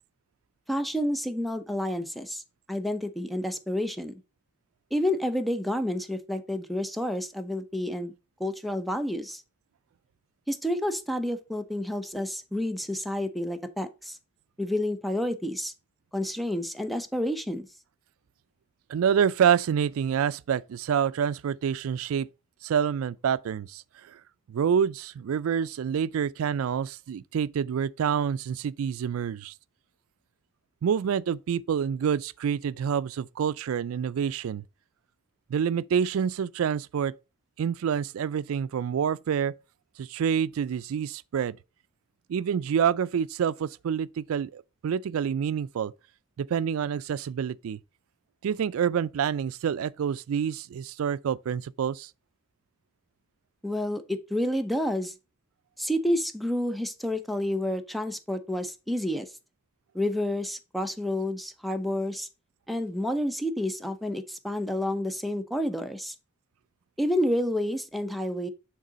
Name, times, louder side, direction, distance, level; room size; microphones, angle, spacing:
voice 1, 0.7-2.4 2.7-4.1 4.9-8.1 8.4-9.4 10.5-14.2 14.6-15.7 16.1-17.7 53.6-55.1 55.8-59.3 59.9-62.3 62.7-66.1 67.0-68.5, left 1 dB, ahead, 0.6 m, -29 dB
voice 2, 18.9-22.3 22.6-24.2 24.5-29.5 30.8-34.6 35.5-37.1 37.6-39.5 40.0-41.6 42.3-45.9 46.4-47.8 48.4-52.1, right 7 dB, 90° right, 0.3 m, -27 dB
6.6 x 3.7 x 5.0 m
head